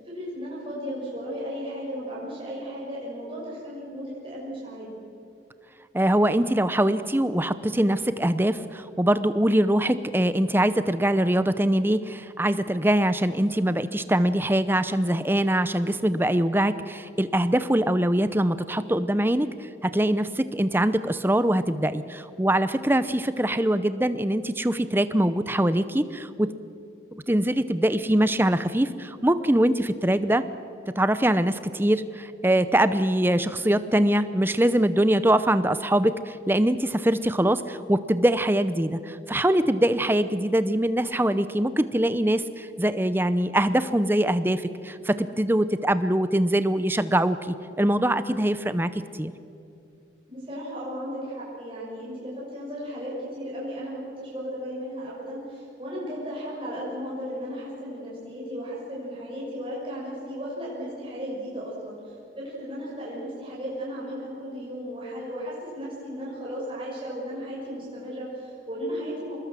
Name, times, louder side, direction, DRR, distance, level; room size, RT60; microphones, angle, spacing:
voice 1, 0.0-4.9 50.3-69.4, equal, 25° right, -7 dB, 6.4 m, -35 dB
voice 2, 5.9-26.5 27.3-30.4 31.0-49.3, right 1 dB, 10° right, 12 dB, 0.7 m, -23 dB
25.0 x 21.0 x 7.6 m, 2.5 s
head